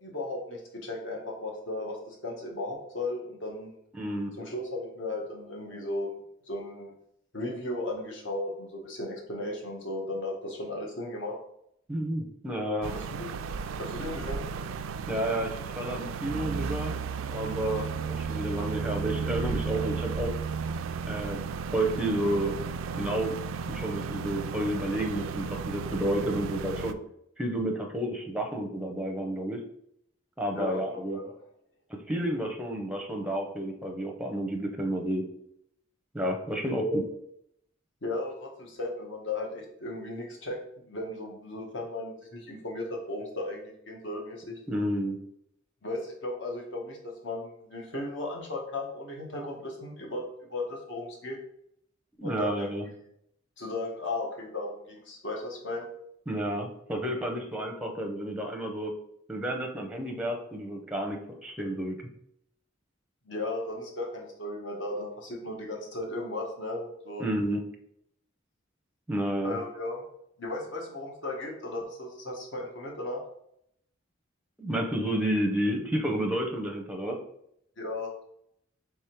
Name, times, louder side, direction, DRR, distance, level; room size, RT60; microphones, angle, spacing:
voice 1, 0.0-3.8 4.4-6.2 6.5-6.9 7.3-11.3 12.6-13.3 13.8-14.5 30.5-31.3 36.7-37.0 38.0-44.5 45.8-50.2 50.5-51.4 52.2-52.8 53.6-55.9 63.2-67.2 69.4-70.0 70.4-73.2 77.8-78.1, left 2 dB, 65° left, -1 dB, 1.1 m, -35 dB
voice 2, 4.0-4.3 11.9-12.9 15.1-16.9 17.3-20.3 21.1-21.4 21.7-22.6 22.9-23.3 23.7-26.9 27.4-29.6 30.4-31.2 31.9-35.2 36.1-37.0 44.7-45.2 52.2-52.8 56.3-58.9 59.3-62.0 67.2-67.6 69.1-69.6 74.6-77.2, right 1 dB, 5° right, 2 dB, 0.6 m, -31 dB
sound 1, 12.8-26.9, right 5 dB, 90° right, 0.3 m, -34 dB
3.5 x 3.4 x 4.4 m, 0.74 s
head